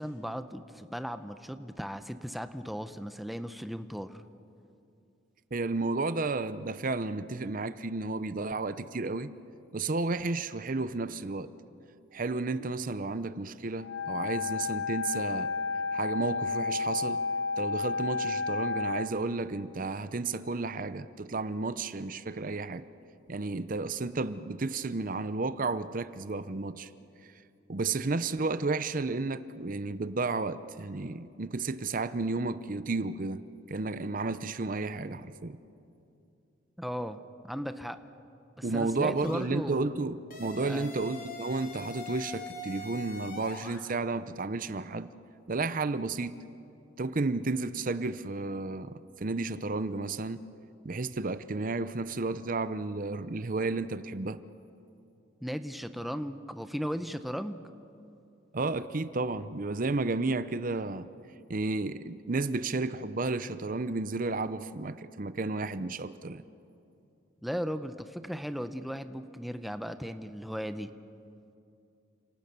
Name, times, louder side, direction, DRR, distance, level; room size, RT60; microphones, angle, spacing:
voice 1, 0.0-4.2 36.8-38.0 38.6-39.8 40.6-40.9 55.4-57.6 67.4-70.9, equal, ahead, 9 dB, 0.8 m, -36 dB
voice 2, 5.5-9.3 9.7-11.5 12.1-15.5 15.9-17.2 17.6-22.9 23.3-26.9 27.7-33.4 33.7-35.6 38.6-45.1 45.5-46.4 47.0-50.4 50.8-54.4 58.5-61.1 61.5-66.4, right 3 dB, 45° right, 13 dB, 0.7 m, -32 dB
Wind instrument woodwind instrument, 13.8-19.1, left 4 dB, 75° left, 0.9 m, -31 dB
sound 1, 39.2-39.5 40.3-43.8, left 2 dB, 50° left, 3.1 m, -42 dB
30.0 x 27.5 x 6.8 m, 2.6 s
head